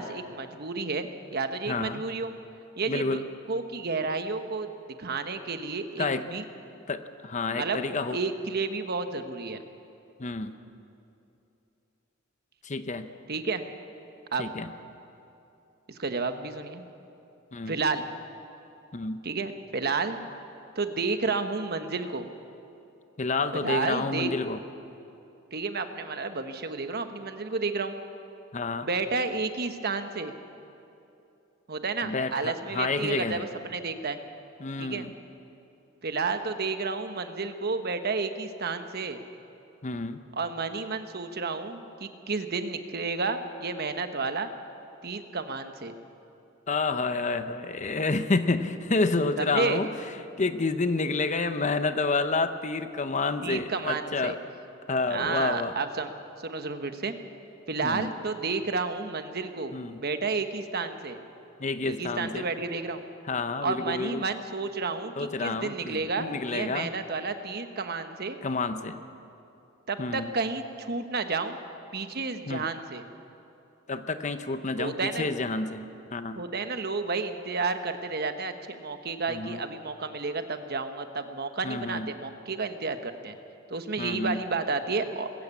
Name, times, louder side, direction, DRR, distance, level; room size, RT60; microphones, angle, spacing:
voice 1, 0.0-2.3 2.8-3.2 3.5-4.7 5.0-6.4 7.5-7.8 8.1-9.6 13.3-13.6 14.3-14.5 15.9-16.8 17.7-18.1 19.2-20.2 20.7-22.3 23.6-24.3 25.5-27.9 28.8-30.3 31.7-34.2 34.8-35.1 36.0-39.2 40.3-44.5 45.0-45.9 49.4-49.8 53.4-54.4 55.1-56.1 56.4-57.2 57.7-61.2 61.8-63.0 63.6-68.4 69.9-71.6 71.9-73.0 74.8-75.3 76.4-83.4 83.7-85.3, right 4 dB, 50° right, 8 dB, 1.2 m, -31 dB
voice 2, 1.7-2.0 2.9-3.2 6.0-6.2 6.9-8.2 10.2-10.5 12.6-13.1 14.4-14.7 17.5-17.7 18.9-19.2 23.2-24.6 28.5-28.9 32.0-33.5 34.6-35.1 39.8-40.2 46.7-49.9 50.4-54.4 54.9-55.7 57.8-58.1 59.7-60.0 61.6-62.5 63.3-64.3 65.2-66.9 68.4-69.0 70.0-70.3 72.5-72.7 73.9-76.4 79.3-79.6 81.6-82.1 84.0-84.4, left 3 dB, 35° left, 10 dB, 0.8 m, -29 dB
20.5 x 15.5 x 8.4 m, 2.8 s
head